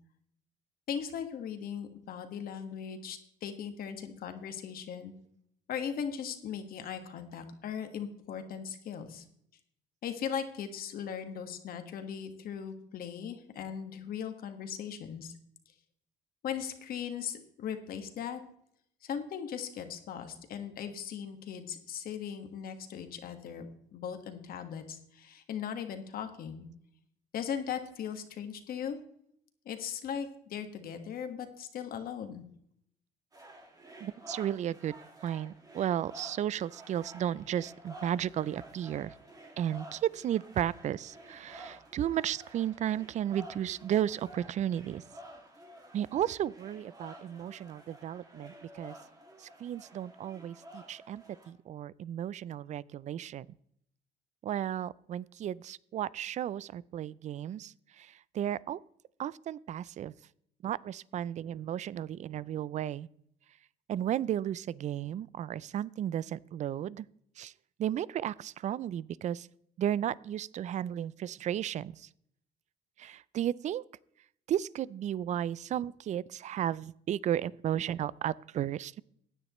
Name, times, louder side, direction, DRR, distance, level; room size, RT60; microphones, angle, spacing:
voice 1, 0.9-5.1 5.7-9.2 10.0-15.3 16.4-18.4 19.0-23.7 23.9-26.7 27.3-29.0 29.6-32.4, left 8 dB, 60° left, 7 dB, 1.6 m, -38 dB
sound 1, 33.3-51.5, right 1 dB, 20° right, 2.2 m, -51 dB
voice 2, 34.0-34.9 35.2-39.1 39.6-45.0 45.9-48.9 49.4-53.5 54.4-58.1 58.3-58.8 59.2-60.1 60.6-63.1 63.9-67.1 67.4-67.5 67.8-69.5 69.8-72.1 73.0-73.8 74.5-79.0, right 10 dB, 45° right, 22 dB, 0.4 m, -34 dB
15.0 x 9.9 x 3.1 m, 0.69 s
cardioid pair, 110°, 17 cm